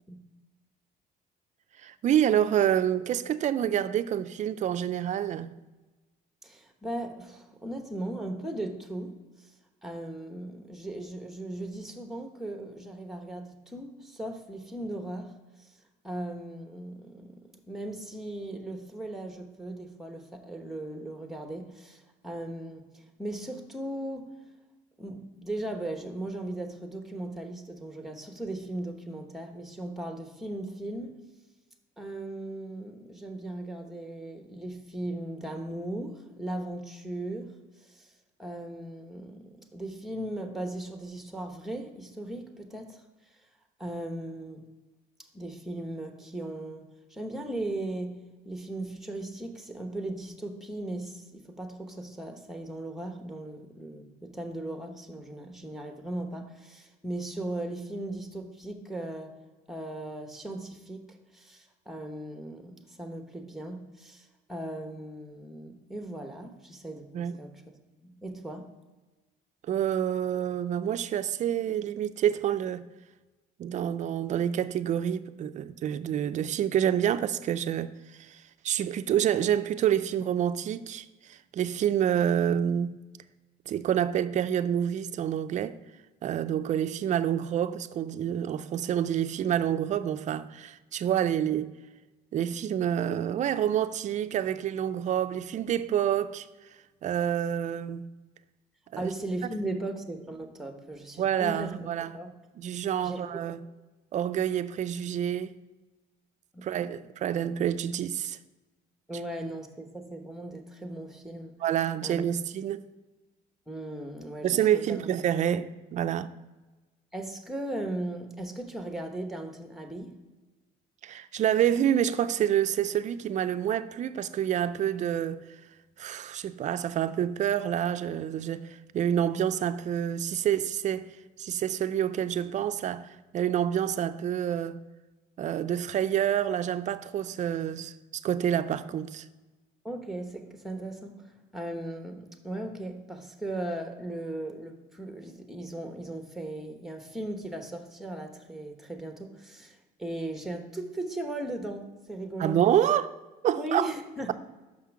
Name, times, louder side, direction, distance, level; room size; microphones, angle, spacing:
voice 1, 1.8-5.5 67.1-67.3 69.7-72.8 73.6-77.9 78.2-83.0 83.7-85.8 86.2-91.7 92.3-96.5 97.0-98.0 98.9-99.1 101.2-102.1 102.6-103.6 104.1-105.6 106.6-108.4 111.6-112.9 114.4-116.3 121.0-125.4 126.0-131.1 131.4-134.8 135.4-139.3 152.4-153.2 153.4-153.9, right 10 dB, 45° right, 0.4 m, -28 dB
voice 2, 6.4-9.2 9.8-15.3 15.6-15.7 16.0-24.3 25.0-31.2 32.0-37.5 37.8-38.1 38.4-43.0 43.8-44.6 45.3-59.3 59.7-67.5 68.0-68.7 99.0-102.3 103.0-103.3 106.5-106.7 109.1-111.5 112.0-112.2 113.7-115.0 117.1-120.2 139.8-152.6 153.5-154.3, right 1 dB, ahead, 1.0 m, -37 dB
6.3 x 5.6 x 4.7 m
cardioid pair, 110°, 17 cm